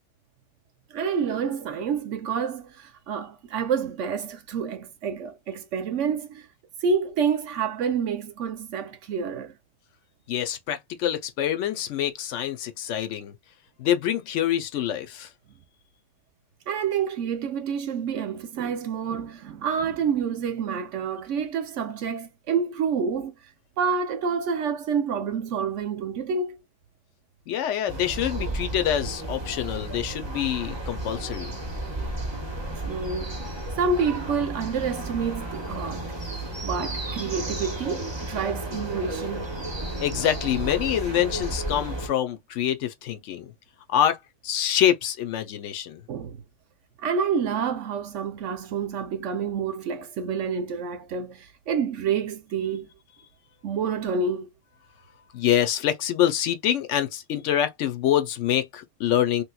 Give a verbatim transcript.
And I learned science because uh, I was best through ex- ex- experiments. Seeing things happen makes concept clearer. Yes, practical experiments make science exciting. They bring theories to life. And I think creativity should be emphasized more. Art and music matter. Creative subjects improve, but it also helps in problem solving, don't you think? Yeah, yeah, they shouldn't be treated as optional, they should be compulsory. True. Some people underestimates the art, but creativity drives innovation. Exactly, many inventions come from creative thinking. Art shapes imagination. And I love how some classrooms are becoming more flexible and interactive. It breaks the monotony. Yes, flexible seating and s- interactive boards make learning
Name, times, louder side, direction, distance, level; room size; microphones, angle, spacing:
voice 1, 0.9-6.5 6.8-9.5 16.7-23.3 23.8-26.6 32.9-33.4 33.8-36.1 36.6-39.5 46.1-46.4 47.0-52.9 53.6-54.5, right 6 dB, 75° right, 1.0 m, -28 dB
voice 2, 10.3-13.3 13.8-15.3 27.5-31.6 40.0-43.5 43.9-44.2 44.4-46.0 55.3-59.4, left 10 dB, 75° left, 0.9 m, -25 dB
sound 1, 27.9-42.1, right 1 dB, 25° right, 0.7 m, -33 dB
3.3 x 3.0 x 2.2 m
omnidirectional pair, 1.3 m